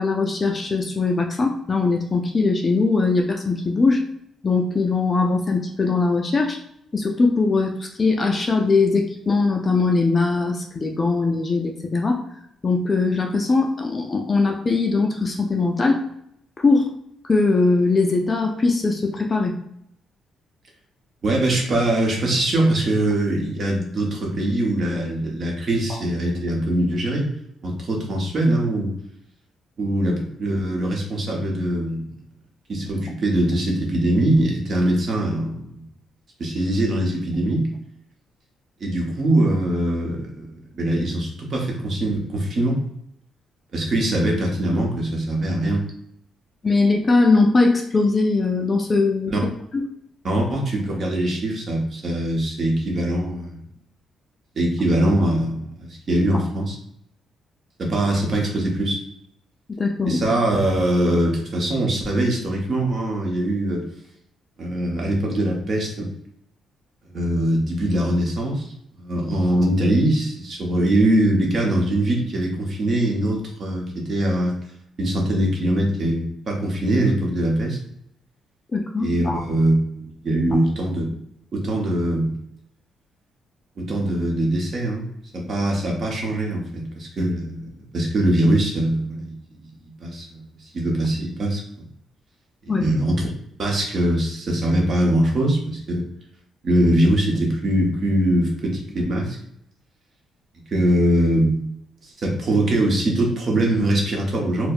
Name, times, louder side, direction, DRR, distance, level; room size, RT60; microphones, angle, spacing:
voice 1, 0.0-4.0 4.4-6.6 6.9-12.2 12.6-16.0 16.6-16.9 17.2-19.5 25.9-26.0 46.6-49.3 49.7-49.9 59.8-60.2 78.7-79.4 92.7-92.8, left 3 dB, 25° left, 1 dB, 0.4 m, -20 dB
voice 2, 21.2-27.3 27.6-28.9 29.8-32.0 32.7-35.8 36.4-37.7 38.8-42.8 43.7-45.8 49.3-49.4 50.2-53.6 54.6-56.8 57.8-59.0 60.1-63.8 64.6-66.1 67.1-68.7 69.0-74.5 75.0-77.8 79.0-81.0 81.5-82.3 83.8-85.1 85.3-89.4 90.0-90.4 90.7-91.6 92.6-93.3 93.6-96.1 96.6-99.4 100.7-101.6 102.0-104.7, right 1 dB, 40° right, 0 dB, 0.8 m, -22 dB
4.4 x 2.1 x 2.4 m, 0.73 s
cardioid pair, 160°, 0 cm